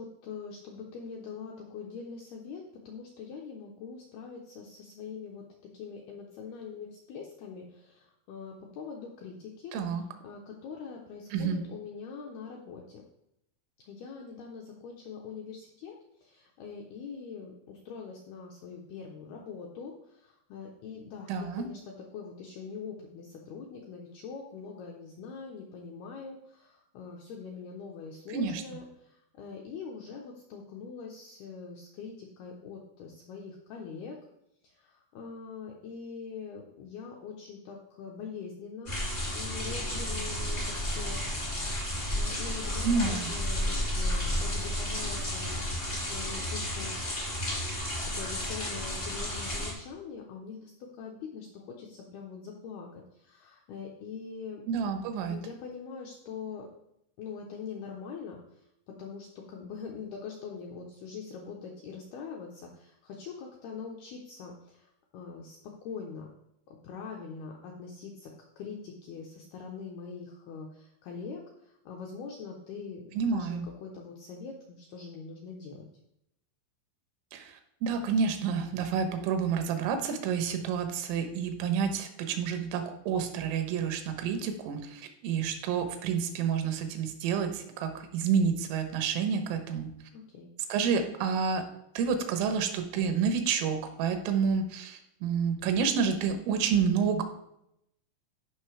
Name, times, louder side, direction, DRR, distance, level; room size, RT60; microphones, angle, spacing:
voice 1, 0.0-9.8 10.2-13.0 13.9-34.2 34.7-39.0 39.3-41.8 42.1-45.6 46.1-47.0 47.5-47.6 48.1-54.6 55.3-56.7 57.2-58.4 58.9-66.3 66.7-75.9 90.1-90.5, left 5 dB, 85° left, -1 dB, 2.2 m, -43 dB
voice 2, 9.7-10.0 11.3-11.6 21.3-21.7 28.3-28.6 42.8-43.3 54.7-55.4 73.2-73.7 77.3-77.5 77.8-89.9 90.7-91.6 92.0-97.2, right 6 dB, 90° right, 6 dB, 3.6 m, -29 dB
sound 1, 38.8-49.7, equal, 45° left, 0.7 m, -32 dB
14.0 x 5.6 x 3.3 m, 0.78 s
omnidirectional pair, 5.7 m